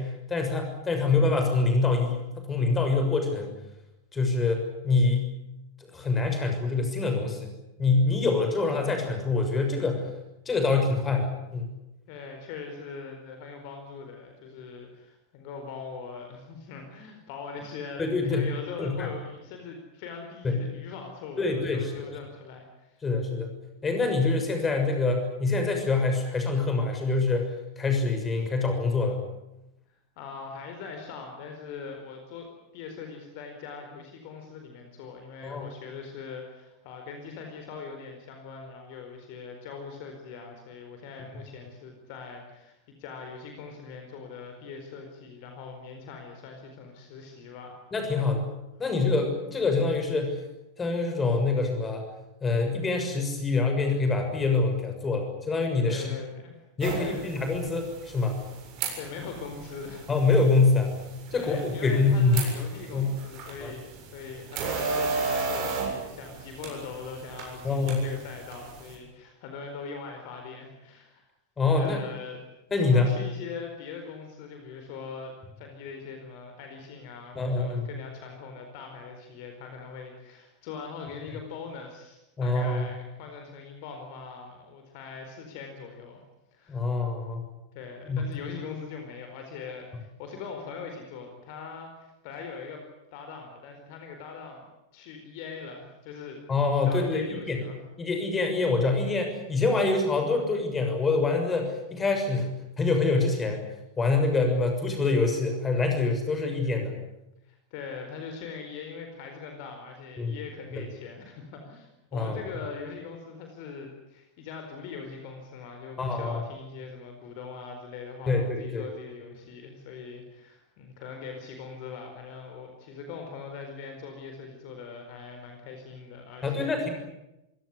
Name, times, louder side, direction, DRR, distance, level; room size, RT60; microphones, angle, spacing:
voice 1, 0.0-3.5 4.1-5.3 5.9-7.5 7.8-10.1 10.4-11.7 18.0-18.5 18.8-19.1 20.4-20.6 21.4-22.2 23.0-23.5 23.8-29.2 35.4-35.6 47.9-48.5 48.8-50.4 50.8-52.0 52.4-56.1 56.8-58.4 60.1-61.0 61.3-62.3 62.9-63.1 63.6-63.7 67.6-68.0 71.6-72.0 72.7-73.1 77.3-77.9 82.4-82.8 86.7-87.4 88.1-88.2 96.5-97.6 98.0-103.6 104.0-107.0 110.2-110.4 110.7-110.8 112.1-112.4 116.0-116.4 118.3-118.9 126.4-126.9, left 3 dB, 15° left, 4 dB, 6.7 m, -25 dB
voice 2, 12.1-23.0 30.2-47.8 55.9-56.6 57.0-57.3 58.9-60.0 61.3-71.3 71.7-72.4 72.8-75.3 75.6-86.2 86.5-86.9 87.7-92.8 93.1-94.7 94.9-96.4 96.8-97.8 107.4-126.9, left 5 dB, 45° left, 4 dB, 4.5 m, -41 dB
sound 1, 56.8-69.0, right 4 dB, 40° right, 7.4 m, -35 dB
27.0 x 17.0 x 9.9 m, 0.92 s
figure-of-eight pair, 90°, 0 cm